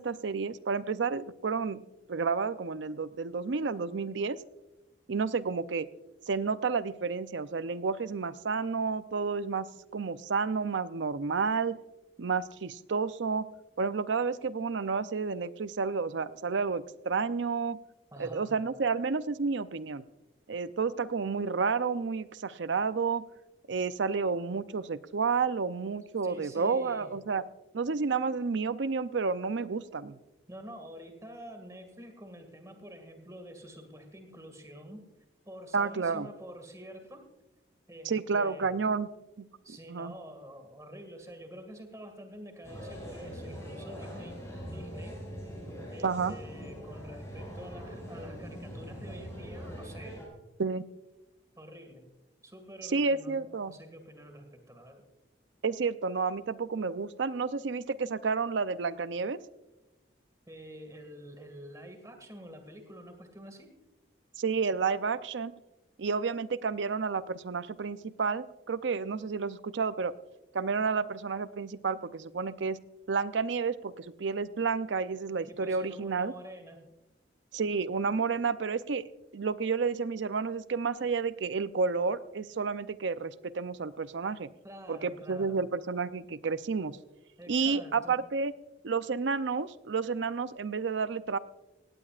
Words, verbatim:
estas series, para empezar, fueron regrabadas como en el do, del dos mil al dos mil diez, y no sé, como que se nota la diferencia, o sea, el lenguaje es más sano, todo es más como sano, más normal, más chistoso. Por ejemplo, cada vez que pongo una nueva serie de Netflix sale, o sea, sale algo extraño, eh, o sea, no sé, al menos es mi opinión. Eh, todo está como muy raro, muy exagerado, eh, sale o mucho sexual o mucho sí, de sí. droga, o sea, no sé si nada más es mi opinión, pero no me gustan. No, no, ahorita Netflix con el tema, por ejemplo, de su supuesta inclusión, por ah, claro. por cierto. Eh, sí, claro, eh, cañón. Sí, Ajá. no, horrible, o sea, yo creo que eso está bastante en decadencia por eso, incluso Disney, este, Ajá. con respecto a, la, a las caricaturas de hoy en día, no sé, sí. horrible, súper Sí, horrible, es no, cierto. no sé qué opinar al respecto, la verdad. Es cierto, no, a mí tampoco me gustan. No sé si viste que sacaron la de Blancanieves. Eh, el, el live action o la película, una cuestión así. Sí, el live action. Y obviamente cambiaron a la personaje principal. Creo que, no sé si lo has escuchado, pero cambiaron a la personaje principal porque se supone que es Blancanieves, porque su piel es blanca y esa es la historia original. Una morena. Sí, una morena, pero es que lo que yo le decía a mis hermanos es que más allá de que el color, es solamente que respetemos al personaje, claro, porque pues claro. ese es el personaje que crecimos. Exacto. Y aparte, los enanos, los enanos en vez de darle trabajo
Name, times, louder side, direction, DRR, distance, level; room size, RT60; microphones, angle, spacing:
voice 1, 0.0-1.8 2.1-4.4 5.1-5.9 6.3-9.7 9.9-11.8 12.2-13.5 13.8-17.8 18.2-20.0 20.5-23.2 23.7-27.4 27.7-30.2 35.7-36.3 38.1-39.1 39.4-39.5 39.9-40.1 46.0-46.3 50.6-50.8 52.9-53.7 55.6-59.4 64.4-65.5 66.0-70.1 70.5-72.8 73.1-76.3 77.5-84.5 84.9-87.0 87.5-88.5 88.8-91.4, right 5 dB, 75° right, 14 dB, 0.6 m, -30 dB
voice 2, 18.1-18.5 26.2-27.1 30.5-35.0 35.5-37.3 37.9-38.7 39.6-45.2 45.9-50.2 51.6-52.0 52.4-55.0 60.5-63.8 75.5-76.8 84.6-85.7 87.4-88.1, equal, 15° right, 6 dB, 2.0 m, -47 dB
sound 1, 42.6-50.3, equal, 15° left, 5.5 m, -42 dB
17.0 x 17.0 x 2.5 m, 0.98 s
head